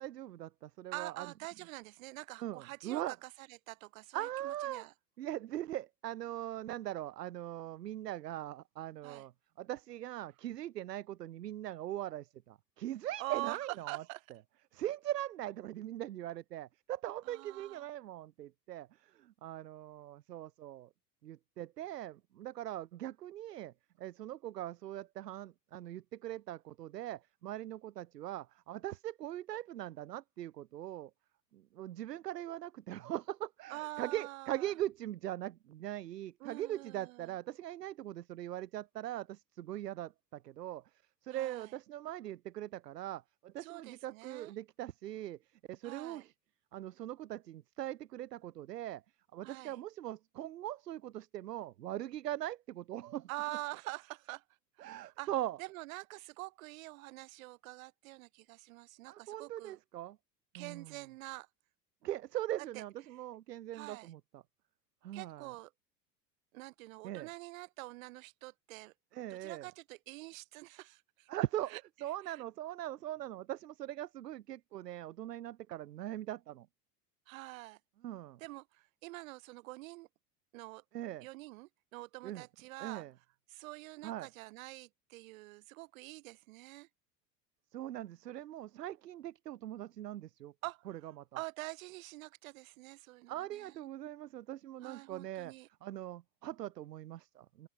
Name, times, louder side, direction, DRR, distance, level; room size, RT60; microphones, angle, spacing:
voice 1, 0.0-1.3 2.4-3.2 4.1-4.8 5.2-9.3 9.6-14.0 14.7-20.9 21.2-23.7 24.0-31.1 31.5-40.8 41.2-45.4 45.7-46.3 46.7-49.0 49.3-53.3 54.8-55.6 59.1-60.2 60.6-61.0 62.0-64.4 65.0-65.5 67.0-67.3 69.1-69.7 71.3-76.7 78.0-78.4 80.9-81.3 82.2-82.4 82.8-83.1 84.0-84.3 87.7-90.5 90.9-91.4 93.3-95.5 95.8-97.7, right 13 dB, 75° right, 0.6 m, -41 dB
voice 2, 0.9-4.9 9.0-9.2 13.2-13.6 13.9-14.2 17.3-17.9 33.7-34.7 36.4-37.3 41.3-41.7 43.6-44.5 45.8-46.2 49.4-49.8 53.3-54.4 54.8-55.3 55.6-59.8 60.5-61.5 62.7-62.8 63.7-64.1 65.1-65.7 66.5-68.9 69.3-71.3 71.7-71.8 72.3-72.4 77.3-77.8 78.4-80.1 80.5-80.8 81.2-83.0 83.5-86.9 90.6-90.9 91.3-93.8 94.8-95.7, right 21 dB, 55° right, 2.4 m, -46 dB
open air
figure-of-eight pair, 80°, 49 cm